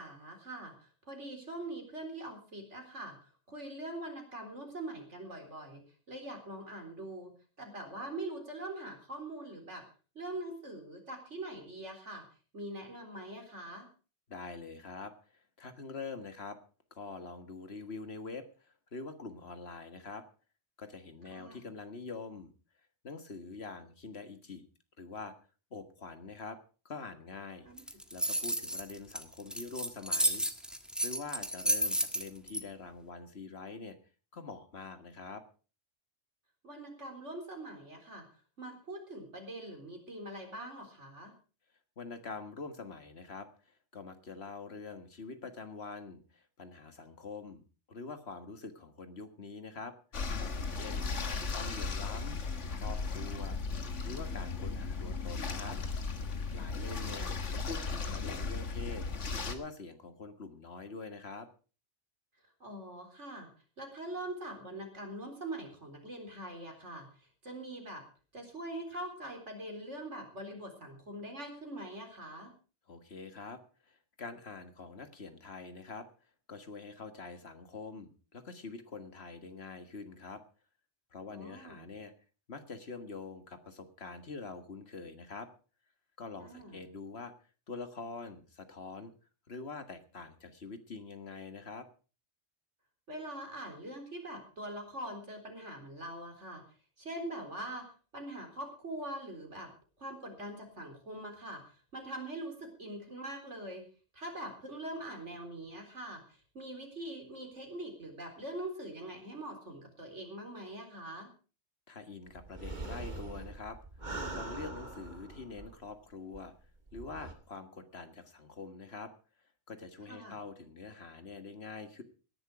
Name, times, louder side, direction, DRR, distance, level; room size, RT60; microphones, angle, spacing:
voice 1, 0.0-5.8 6.1-7.3 7.6-9.8 10.1-12.2 12.5-13.9 21.3-21.6 27.6-27.8 36.6-38.2 38.6-41.3 50.9-51.5 56.8-57.2 62.6-63.5 63.8-68.0 68.3-72.5 81.3-81.9 86.4-86.8 93.1-96.6 97.0-97.9 98.1-99.7 100.0-103.8 104.1-111.3 120.1-120.4, right 1 dB, 80° right, 3 dB, 4.3 m, -43 dB
voice 2, 14.3-16.6 16.9-20.2 20.8-22.5 23.0-24.6 25.0-25.3 25.7-26.6 26.9-27.7 28.1-30.5 31.0-34.0 34.3-35.4 42.0-47.6 47.9-49.9 50.6-51.1 51.5-52.4 52.7-53.6 54.0-55.8 56.5-59.1 59.5-61.5 72.9-76.1 76.5-80.4 81.1-82.1 82.5-85.5 86.2-87.3 87.7-89.1 89.5-91.9 111.9-113.8 114.3-116.5 116.9-119.1 119.7-122.0, left 4 dB, 60° left, 8 dB, 1.9 m, -45 dB
sound 1, 27.8-32.6, equal, ahead, 1.4 m, -31 dB
sound 2, 50.1-59.6, left 4 dB, 90° left, 1.9 m, -36 dB
sound 3, 112.4-116.0 116.3-116.4 116.9-117.3, right 2 dB, 40° right, 2.2 m, -42 dB
18.0 x 11.0 x 4.9 m, 0.37 s
omnidirectional pair, 1.2 m